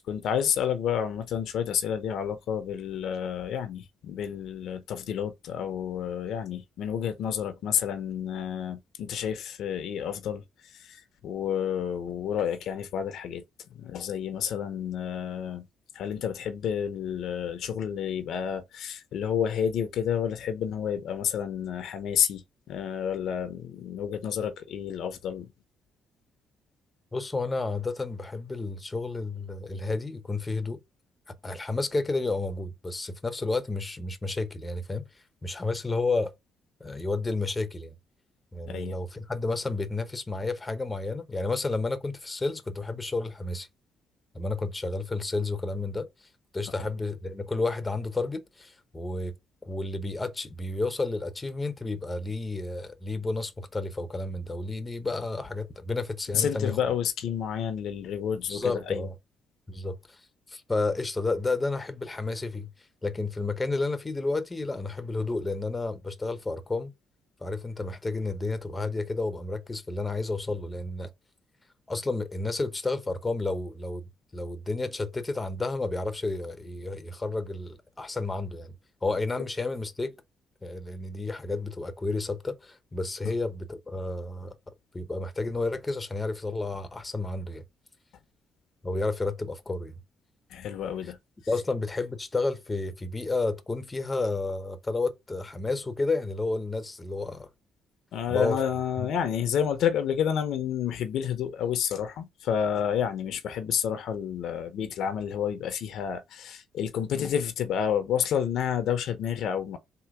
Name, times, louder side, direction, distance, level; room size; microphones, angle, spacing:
voice 1, 0.0-10.4 10.9-13.4 13.7-15.6 15.9-25.5 38.7-38.9 56.3-59.1 90.5-91.2 98.1-109.8, left 8 dB, 75° left, 0.8 m, -30 dB
voice 2, 27.1-30.8 31.4-35.0 35.4-36.3 36.8-37.9 38.5-43.7 44.3-46.3 46.5-49.3 49.6-56.8 58.5-59.2 59.7-60.2 60.5-62.7 63.0-66.9 67.4-71.1 71.9-74.0 74.3-78.7 79.0-80.1 80.6-84.6 84.9-87.6 88.8-89.9 91.0-91.1 91.5-97.5 98.3-98.6 99.0-99.1, left 3 dB, 20° left, 0.8 m, -31 dB
3.8 x 2.7 x 4.6 m
cardioid pair, 90°, 0 cm